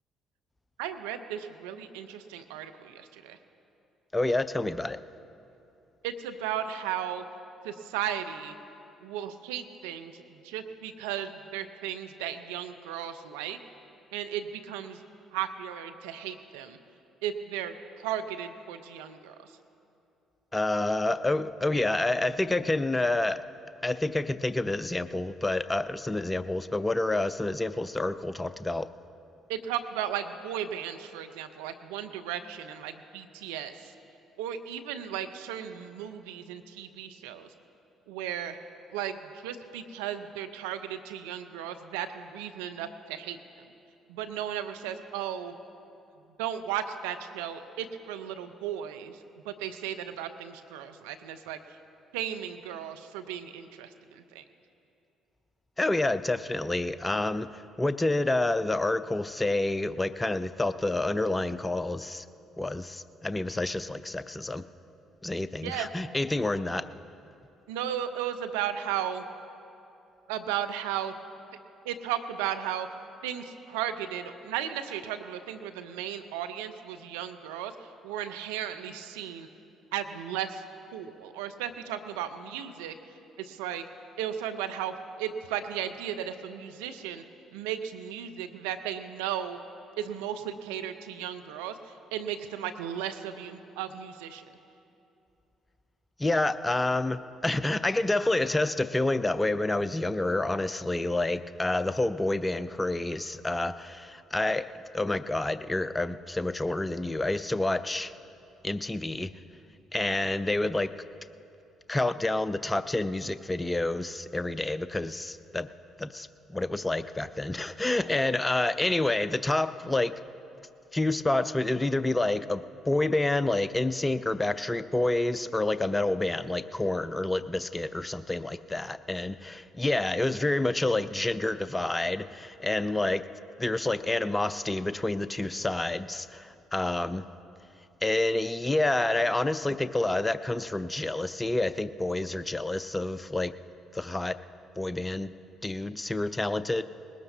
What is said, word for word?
I read this really interesting article yesterday. Oh yeah, tell me about it. It's about how society will hate things just because they're things that young girls like, and it becomes popular to hate them if they're targeted towards young girls. Uh, oh, oh yeah. I, I think I can. Uh, I think I can think of an example, but uh, some examples. But what are uh, some examples the article talked about? It talked about like boy bands, for example, like One Direction and like B T S, or even like certain movies and T V shows where like just because they're targeted to young girls, that's reason enough to hate them. But no one ever says, "Oh, don't watch that show. It's for little boys." But they say that about things girls like, and it's like shaming girls for being interested in things. Oh yeah, definitely. Um, what did uh, the article say? Like, kind of, they thought the underlying cause was. I mean, besides just like sexism, was anything, Yeah, anything more than that? no, it was about how about how th- it talked about how things targeted, not even necessarily targeted, but things where the main audience was young girls were inherently seen as less cool. Or especially talking about music, it's like it was talking about how it's like the idea that if a musician makes music that they know is mostly catered to young girls, it makes them like less of you of musician. Yeah, um, I could definitely attest to feeling that way when I was younger, honestly. Like, uh, the whole boy band craze. Uh, I, oh my God, you're, I'm so much older than you. I used to watch M T V and they would like count down the top ten music videos every day because that, that's what it was like back then. And, uh, anyway, the top like few spots would it would either be like a boy band like N Sync or Backstreet Boys or like a metal band like Korn or Limp Bizkit or something like that. And yeah, it was very much a like gender divide and like there's like animosity between the two sides. Um, and yeah, and I honestly think a lot of that comes from jealousy. I think boys are jealous of like the hot boy band dudes who are talented.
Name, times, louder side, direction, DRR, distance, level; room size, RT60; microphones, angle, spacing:
voice 1, 0.8-3.4 6.0-7.2 7.6-8.5 9.0-13.6 14.1-15.0 15.3-16.8 17.2-19.5 29.5-33.9 34.4-37.5 38.1-38.6 38.9-43.7 44.1-45.5 46.4-51.8 52.1-54.4 65.6-65.9 67.7-69.2 70.3-71.1 71.8-72.9 73.2-79.5 79.9-80.6 80.9-82.9 83.4-83.8 84.2-87.2 87.5-89.6 90.0-94.4, right 10 dB, 80° right, 8 dB, 0.7 m, -35 dB
voice 2, 4.1-5.0 20.5-23.4 23.8-28.9 55.8-62.2 62.6-64.7 65.2-66.8 96.2-108.1 108.6-109.3 109.9-110.9 111.9-115.7 116.0-120.1 120.9-133.3 133.6-137.2 138.0-143.5 143.9-144.3 144.8-145.3 145.6-146.8, left 2 dB, 15° left, 13 dB, 0.5 m, -28 dB
20.0 x 18.0 x 2.8 m, 2.8 s
hypercardioid pair, 55°, 0 cm